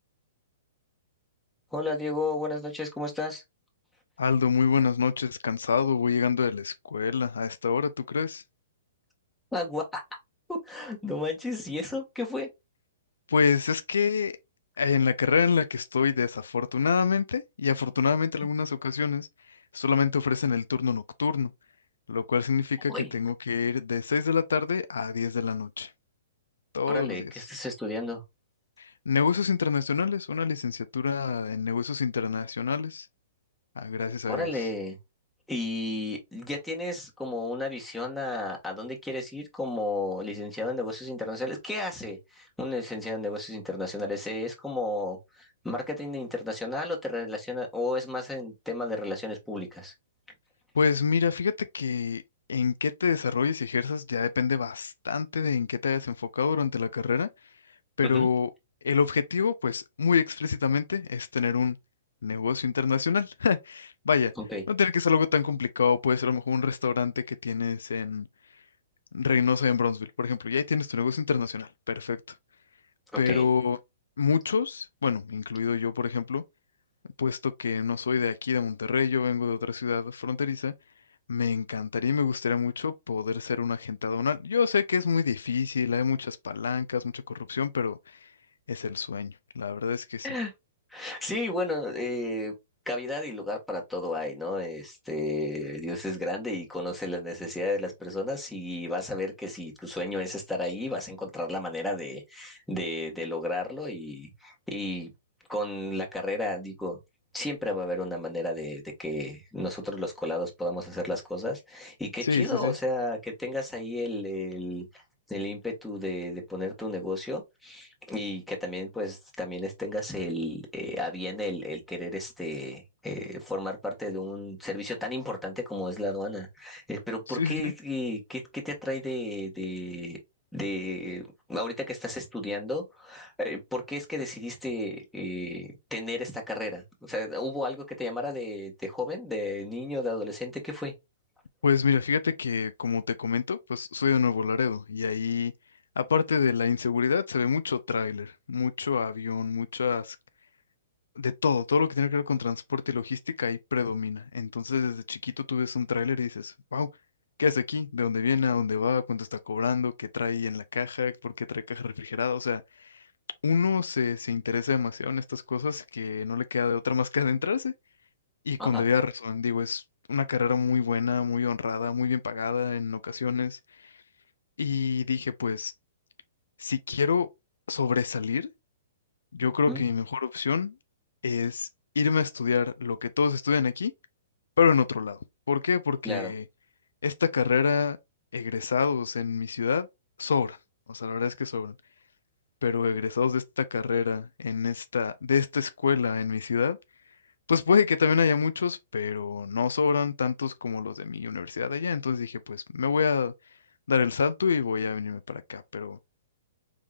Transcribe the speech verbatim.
Hola Diego, buenas noches, ¿cómo estás? Aldo, muy buenas noches, cansado, voy llegando de la escuela. ¿A esta hora, tú crees? Ah, guau, no manches, ¿y eso qué fue? Pues es que en la carrera en la que estoy, desafortunadamente, y afortunadamente en algunas ocasiones, solamente ofrecen el turno nocturno, lo cual significa que Uy, tengo que ir de seis de la tarde a diez de la noche, todos los órale, ¿qué días. estás estudiando? Negocios internacionales, una licenciatura en negocios internacionales. Ah, gracias a Dios. Órale, ¿y ya tienes como una visión a, a dónde quieres ir como licenciado en negocios internacionales? ¿Qué hace un licenciado en negocios internacionales? ¿Es como marketing internacional o te relaciona o es más en tema de relaciones públicas? Pues mira, fíjate que en qué te desarrolles y ejerzas ya depende bastante de en qué te hayas enfocado durante la carrera, Ujú. pero el objetivo, pues muy explícitamente, es tener un negocio internacional. Vaya, Ok, no tiene que ser algo tan complicado, puede ser a lo mejor un restaurante que tienes en Reynosa, en Bronzeville, por ejemplo, y ahí tienes tu negocio internacional, perfecto. ok, Pero muchos, bueno, incluido yo, por ejemplo, puesto que no soy de aquí, de Monterrey, yo vengo de otra ciudad fronteriza, me encantaría y me gustaría mucho poder ser un agente aduanal. Yo sé que es muy difícil, hay muchas palancas, mucha corrupción, pero es el sueño. La verdad es que sí. sí, bueno, eh, cavidad y lugar para todo hay, ¿no? Este, Dios es grande y conoce las necesidades de las personas y vas a ver que si tu sueño es estar ahí, vas a encontrar la manera de, de, de lograrlo y, y con la carrera, digo, siempre va a haber una manera de, de que nosotros los colados podamos hacer las cosas y qué Sí, sí, chido, o sí. sea, que tengas ahí el, el, el ímpetu de, de poner tu negocio. Y que también, pues, también es- tengas el, eh, a bien el, el querer este, eh, formar parte de un servicio tan importante como es la aduana. Eh, pero ¿por Sí, sí, qué, sí. eh, qué, qué te atrae de, de, de, ahorita que estás estudiando, eh, por qué es que decidiste eh, tener esta carrera? O sea, ¿hubo algo que te llamara de, de joven, de niño, de adolescente? ¿Qué fue? Pues mira, fíjate que como te comento, pues soy de Nuevo Laredo y ahí, aparte de la inseguridad, se ve mucho tráiler, mucho avión, muchas de todo, todo lo que tiene que ver con transporte y logística ahí predomina. Entonces, desde chiquito tú ves un tráiler y dices, wow, ¿qué hace aquí? ¿De dónde viene? ¿A dónde va? ¿Cuánto está cobrando? ¿Qué trae en la caja? ¿Por qué trae caja refrigerada? O sea, uno se, se interesa demasiado en estas cosas que no le queda de otra más que adentrarse. Y con Ajá. debida razón, digo, es una carrera muy buena, muy honrada, muy bien pagada en ocasiones. Y dije, pues, si quiero sobresalir, yo creo que mi mejor opción es irme a estudiar lo que todos estudian aquí, pero en otro lado. ¿Por qué? Claro. Porque esta carrera, egresados en mi ciudad, sobran. O sea, la verdad es que sobran. Pero egresados de esta carrera, en esta, de esta escuela en mi ciudad, pues puede que también haya muchos, pero no sobran tantos como los de mi universidad de allá. Entonces dije, pues me voy a dar el salto y voy a venirme para acá. Pero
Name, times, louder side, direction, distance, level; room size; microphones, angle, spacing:
voice 1, 1.7-3.4 9.5-10.0 10.5-12.5 22.9-23.1 26.9-28.2 34.2-35.0 35.5-49.9 58.0-58.3 64.4-64.6 73.1-73.5 90.2-90.5 90.9-92.5 92.8-105.1 105.5-107.0 107.3-115.0 115.3-130.2 130.5-140.9 168.6-168.8 179.4-179.8 186.0-186.3, left 2 dB, 5° left, 1.7 m, -33 dB
voice 2, 4.2-8.4 13.3-14.4 14.8-21.5 22.1-25.9 26.7-27.5 28.8-33.1 33.8-34.7 50.7-52.2 52.5-57.3 58.0-58.5 58.8-61.8 62.2-64.3 64.7-68.3 69.1-72.4 73.2-73.8 74.2-76.4 77.2-80.7 81.3-87.1 87.5-88.0 88.7-90.3 112.2-112.8 127.3-127.7 141.6-145.5 146.0-150.2 151.2-156.9 157.4-163.0 163.4-167.7 168.5-169.8 170.1-173.6 174.6-175.7 176.6-177.3 177.7-178.5 179.3-180.7 181.2-181.7 182.0-183.9 184.6-185.2 185.5-186.4 187.0-188.0 188.3-189.9 190.2-190.6 190.9-191.7 192.6-196.8 197.5-203.3 203.9-206.0, left 6 dB, 85° left, 0.4 m, -27 dB
4.8 x 3.6 x 2.5 m
hypercardioid pair, 130°, 0 cm